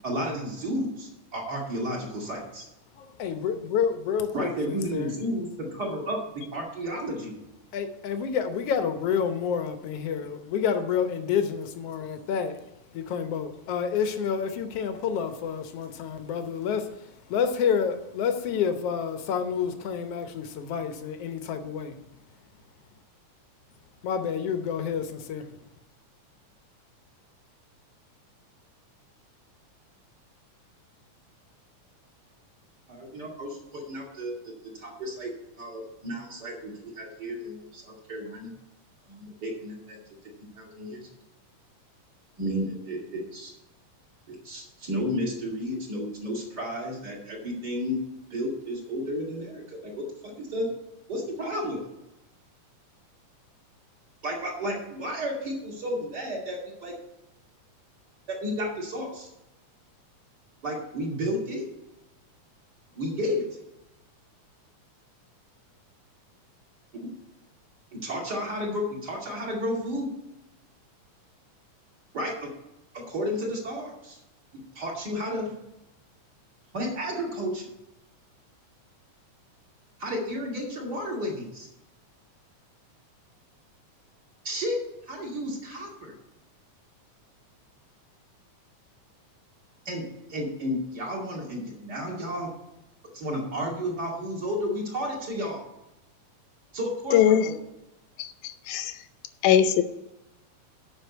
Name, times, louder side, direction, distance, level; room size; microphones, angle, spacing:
voice 1, 0.0-2.7 4.3-7.4 32.9-35.3 35.6-38.5 39.1-40.0 40.6-41.1 42.4-43.5 44.3-48.0 48.3-50.7 51.1-51.8 54.2-56.9 58.3-59.3 60.6-61.6 62.9-63.5 66.9-67.1 67.9-70.1 72.1-72.5 72.9-74.2 74.5-75.5 76.7-77.7 80.0-81.7 84.4-86.1 89.8-92.5 93.1-95.6 96.7-97.5, equal, 35° right, 2.7 m, -32 dB
voice 2, 2.9-5.1 7.7-22.0 24.0-25.6, left 7 dB, 65° left, 1.6 m, -29 dB
voice 3, 97.1-97.5 98.2-99.0 99.4-99.8, left 10 dB, 85° left, 2.2 m, -21 dB
8.0 x 6.2 x 8.1 m
omnidirectional pair, 3.5 m